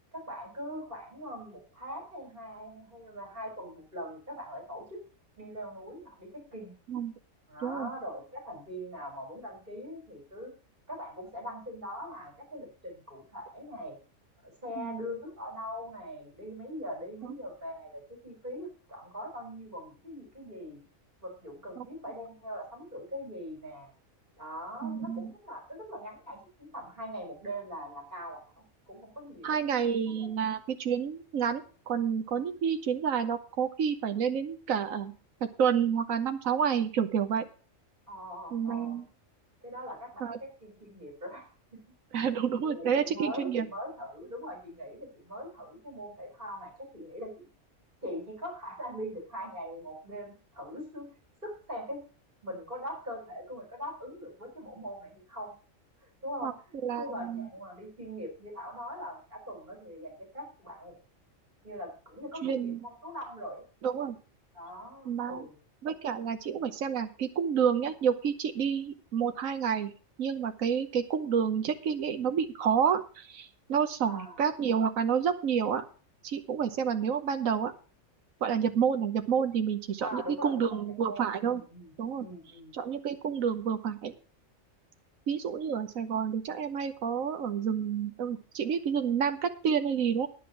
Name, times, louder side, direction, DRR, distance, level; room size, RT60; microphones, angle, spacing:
voice 1, 0.1-5.0 5.4-6.7 7.5-10.5 10.9-14.0 14.4-20.8 21.2-23.9 24.4-29.6 30.1-30.3 38.1-39.0 39.6-41.8 42.6-47.5 48.0-51.1 51.4-52.0 52.4-55.6 56.0-56.5 56.9-61.0 61.6-63.6 64.5-65.6 74.0-74.4 80.0-81.9 82.2-82.7, equal, 35° right, 0 dB, 4.3 m, -41 dB
voice 2, 24.8-25.3 29.4-35.1 35.4-37.4 38.5-39.1 40.2-40.4 42.1-43.7 56.4-56.5 56.8-57.5 62.4-62.8 63.8-64.2 65.0-65.5 65.8-69.9 70.2-75.8 76.2-77.7 78.4-81.6 82.0-82.3 82.8-84.1 85.3-90.3, right 7 dB, 80° right, 8 dB, 1.4 m, -29 dB
10.5 x 8.2 x 5.8 m, 0.36 s
omnidirectional pair, 1.4 m